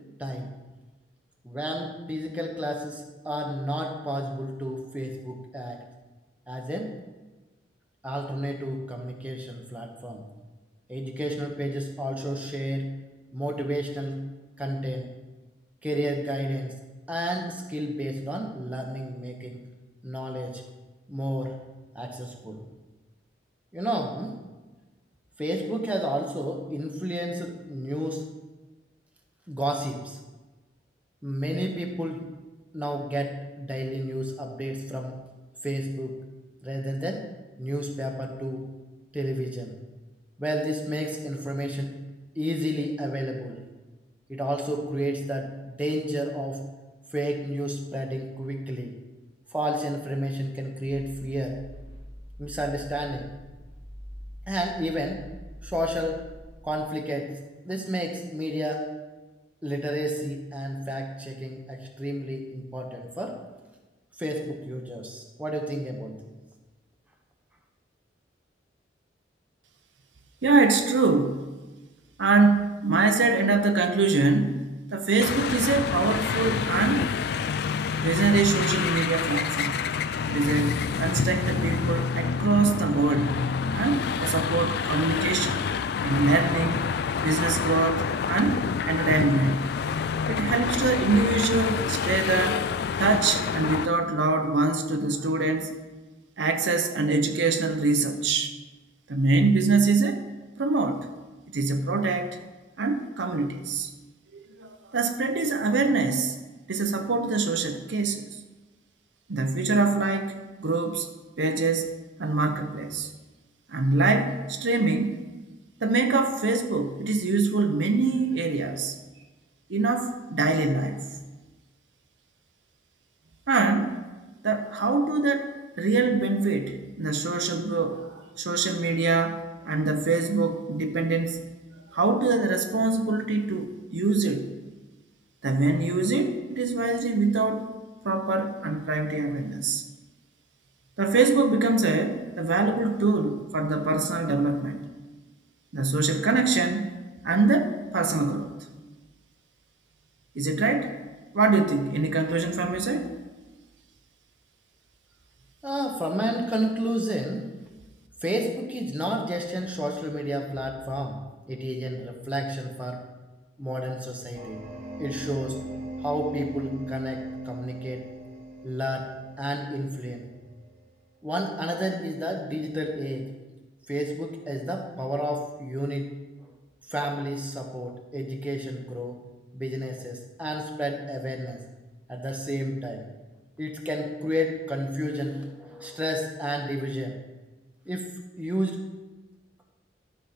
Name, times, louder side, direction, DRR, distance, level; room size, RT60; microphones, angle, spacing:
voice 1, 0.2-0.5 1.4-5.8 6.5-6.9 8.0-10.2 10.9-12.9 13.3-14.2 14.6-15.1 15.8-16.7 17.1-19.6 20.0-20.6 21.1-21.6 21.9-22.7 23.7-24.4 25.4-28.2 29.5-30.2 31.2-32.3 32.7-35.2 35.6-36.2 36.6-37.2 37.6-38.7 39.1-39.8 40.4-41.9 42.4-43.6 44.3-46.6 47.1-48.9 49.5-51.6 52.4-53.3 54.5-55.2 55.6-56.2 56.6-57.3 57.6-58.9 59.6-63.4 64.2-66.2 155.6-157.5 158.2-161.2 161.5-163.0 163.6-164.6 165.0-165.6 166.0-168.0 168.6-169.1 169.4-170.3 171.2-173.3 173.9-176.1 176.9-179.2 179.5-181.6 182.1-183.0 183.6-187.1 187.8-188.1 188.4-188.9, equal, 10° right, 1 dB, 1.1 m, -31 dB
sound 1, 50.8-56.8, equal, 35° left, 2.5 m, -45 dB
voice 2, 70.4-71.5 72.2-74.6 74.9-77.2 78.0-79.8 80.3-85.6 86.0-86.9 87.2-89.7 90.3-92.6 93.0-95.7 96.4-98.5 99.1-100.2 100.6-101.1 101.5-102.3 102.8-103.9 104.3-106.3 106.7-108.3 109.3-111.1 111.4-111.9 112.2-113.1 113.7-115.2 115.8-118.9 119.7-121.0 123.5-124.0 124.4-125.5 125.8-131.5 131.9-134.5 135.4-137.7 138.0-139.8 141.0-144.8 145.7-146.9 147.2-148.5 150.3-150.9 151.3-153.1, right 3 dB, 80° right, 6 dB, 0.8 m, -24 dB
sound 2, 75.2-93.9, left 6 dB, 60° left, 0.3 m, -28 dB
sound 3, 164.3-170.9, right 1 dB, 40° right, 1.2 m, -39 dB
13.0 x 5.5 x 4.3 m, 1.2 s
head